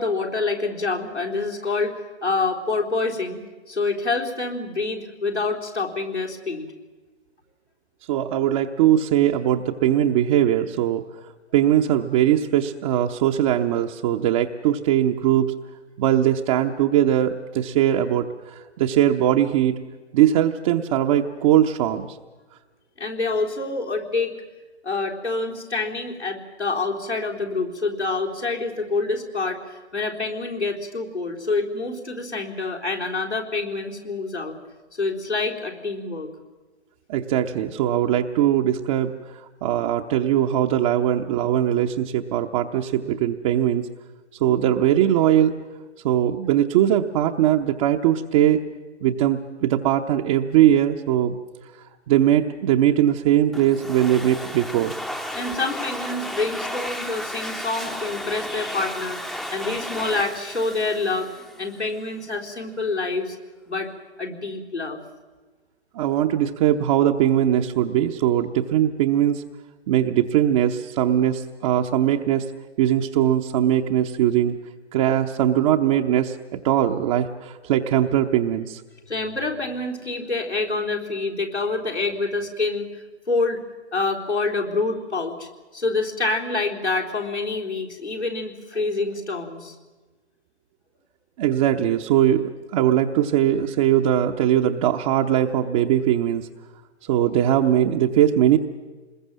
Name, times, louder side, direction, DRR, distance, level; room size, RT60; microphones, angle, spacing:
voice 1, 0.0-3.4 3.7-6.7 23.0-24.3 24.8-34.6 35.0-36.3 55.3-61.3 61.6-63.4 63.7-63.9 64.2-65.0 79.1-83.6 83.9-89.8, left 3 dB, 85° left, -1 dB, 4.0 m, -27 dB
voice 2, 8.1-11.0 11.5-15.5 16.0-19.8 20.1-22.2 37.1-43.8 44.3-45.6 46.0-48.6 49.0-51.4 52.1-54.9 65.9-69.4 69.9-72.5 72.8-74.5 74.9-78.8 91.4-96.5 97.0-98.6, right 11 dB, 30° right, 3 dB, 0.9 m, -20 dB
Domestic sounds home sounds, 53.5-62.0, equal, ahead, 0.8 m, -33 dB
27.0 x 21.0 x 7.4 m, 1.3 s
figure-of-eight pair, 120°, 33 cm